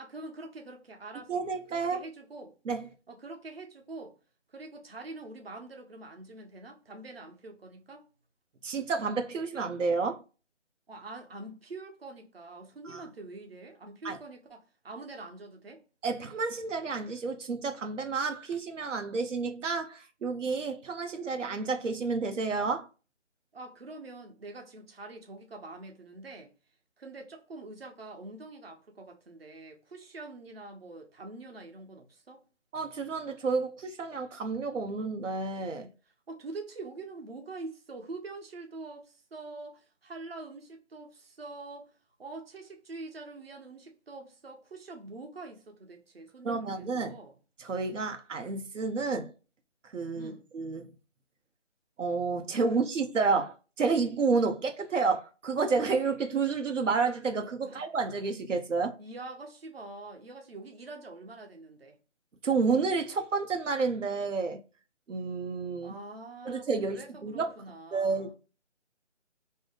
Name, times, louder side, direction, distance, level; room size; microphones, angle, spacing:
voice 1, 0.0-1.4 1.7-2.5 3.1-4.1 4.5-8.0 10.9-15.8 23.5-26.5 27.0-32.4 36.3-41.9 42.2-47.3 50.1-50.4 52.7-52.8 57.6-57.8 59.0-62.0 65.8-68.3, right 2 dB, 55° right, 0.8 m, -45 dB
voice 2, 1.3-2.0 2.7-2.8 8.6-10.2 12.9-13.1 14.0-14.2 16.0-22.9 32.7-35.9 46.4-47.2 47.6-49.3 49.9-50.9 52.0-59.0 62.4-64.6 65.1-65.9 66.4-67.5 67.9-68.3, right 4 dB, 85° right, 0.7 m, -30 dB
2.7 x 2.7 x 3.5 m
figure-of-eight pair, 175°, 36 cm